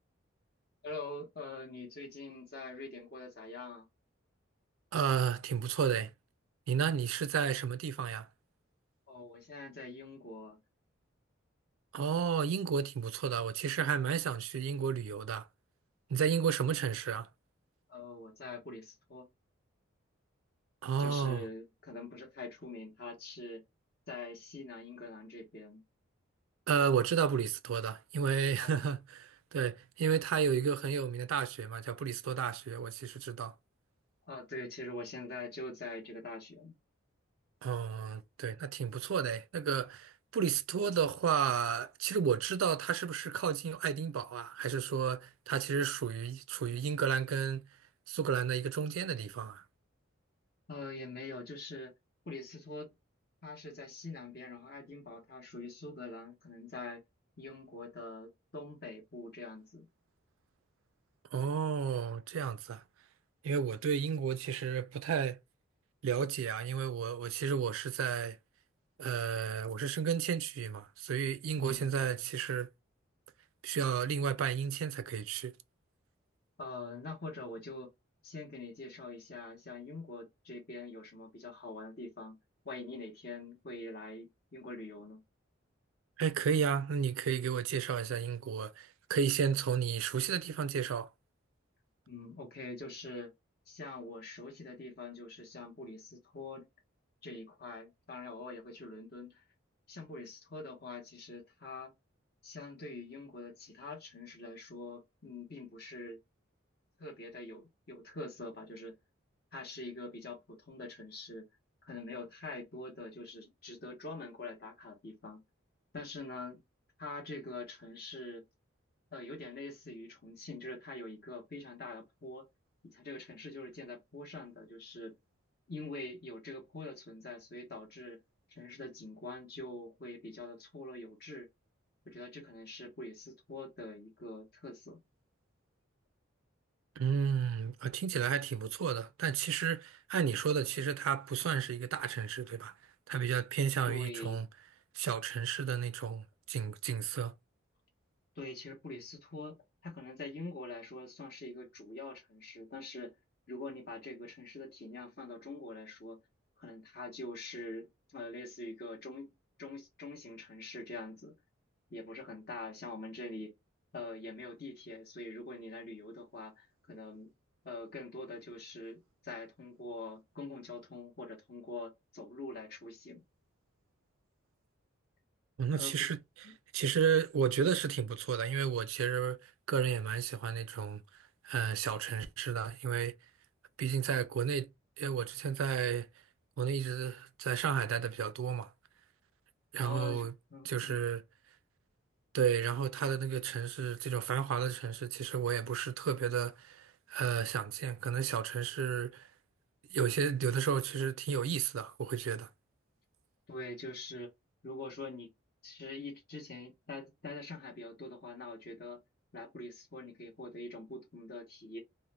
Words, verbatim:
Hello，呃，你最近在瑞典过得咋样啊？呃，挺不错的诶。你呢？你是在什么地方呀？哦，我现在在英国。哦，英国挺不错的，我其实还蛮想去英国旅游的。你在英国什么城市啊？呃，我在布里斯托，就哦，是可能不是太出名，它是在西南英格兰这边。呃，我知道布里斯托的，因为 哦，对，因为它有一个很有名的大学嘛，叫布里斯托大学，我其实知道。啊，对，其实我现在就在这个大学。嗯，对，那挺不错的诶。那个布里斯托的话，其实我知道它是不是靠近爱丁堡啊？还是说它其实属于处于英格兰跟苏格兰的一个中间的地方啊？呃，也没有，就是布里斯托，它是在西南边，然后爱丁堡它属于苏格兰，可能在英国的东北部这样子。哦，这样子啊，因为我对英国其实不太了解啊，因为我我其实我是在呃我是申根签区域嘛，所以英国现嗯。在其实需要另外办英签才可以去。呃，那或者我就先给你介绍一下，像英国这边有什么比较好玩的地方，万一你哪天会来英国旅游呢？哎，可以啊，那你可以给我介绍一下英国，可以先从你熟悉的地方介绍。嗯，OK，就是像我熟悉的地方，就是像布里斯托这一块，当然偶尔也会去伦敦。像布里斯托的话，其实它相对于英国的其他城市来说，嗯，并不是特别的有有特色吧，就是它是一个比较普通的城市，可能没有太多的就是值得专门过来打卡的地方。但是呢，它这个城市，呃，有点类似于重庆，就是它有一个非常大的坡，它这个城市就是建在坡上的，就是因为有这个坡的存在，所以导致城市的景观就会比较的错落有致。我觉得这可能是布里斯托的一个特色。嗯，啊，听起来还挺不错的，但其实按你说的，其实它不算是一个大城市，对吧？它比较偏向于一对，种小城市的那种景景色。对，其实布里斯托它可能在英国来说算是一个主要城市，但是如果你把这个城市的体量放到中国来说，可能它就是呃类似于一个中中中型城市这样子，也不是很大。像我们这里呃也没有地铁，所以如果你来旅游的话，可能呃更多的就是在通过公共交通或者通过走路来出行。嗯那呃，不是。其实，其实我觉得是挺不错的，因为我其实个人也蛮喜欢那种，呃，小城市的，因为毕竟在国内，因为我之前在国内一直在上海待的比较多嘛，然呃后就嗯。是对，然后它的那个城市，这种繁华的城市，其实我也不是特别的，呃，想见，可能小城市有些有的时候其实挺有意思的，我会觉得。对，就是如果说你其实一之前待待在上海比较多的话，那我觉得来布里斯托你可以获得一种不同的体验，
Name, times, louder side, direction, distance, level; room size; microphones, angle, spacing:
voice 1, 0.8-3.9 9.1-10.6 17.9-19.3 21.0-23.6 24.1-25.8 28.6-28.8 34.3-36.7 50.7-51.9 52.3-53.0 53.4-57.0 57.4-59.9 71.6-71.9 76.6-77.9 78.2-82.4 82.6-85.2 92.1-93.3 93.7-96.7 97.2-99.4 99.9-101.9 102.4-106.2 107.0-108.9 109.5-111.4 111.8-115.4 115.9-116.6 117.0-118.5 119.1-122.5 122.8-125.1 125.7-128.2 128.5-131.5 132.1-135.0 143.9-144.4 148.4-149.6 149.8-153.1 153.5-156.2 156.6-159.3 159.6-161.3 161.9-163.5 163.9-167.3 167.6-173.2 175.7-175.9 176.4-176.5 189.8-191.1 203.5-204.3 204.6-205.3 205.6-209.0 209.3-211.8, left 2 dB, 50° left, 0.8 m, -45 dB
voice 2, 4.9-6.1 6.7-8.3 11.9-15.5 16.1-17.3 20.8-21.4 26.7-33.5 37.6-47.6 48.1-49.6 61.3-62.8 63.4-65.4 66.0-68.4 69.0-72.7 73.6-75.5 86.2-91.1 137.0-142.7 143.1-144.5 144.9-147.3 175.6-176.2 176.7-181.0 181.4-183.1 183.8-184.7 185.0-186.1 186.6-188.7 189.7-190.3 190.6-191.2 192.3-199.3 199.9-202.5, right 7 dB, 90° right, 0.3 m, -32 dB
2.4 x 2.1 x 3.1 m
head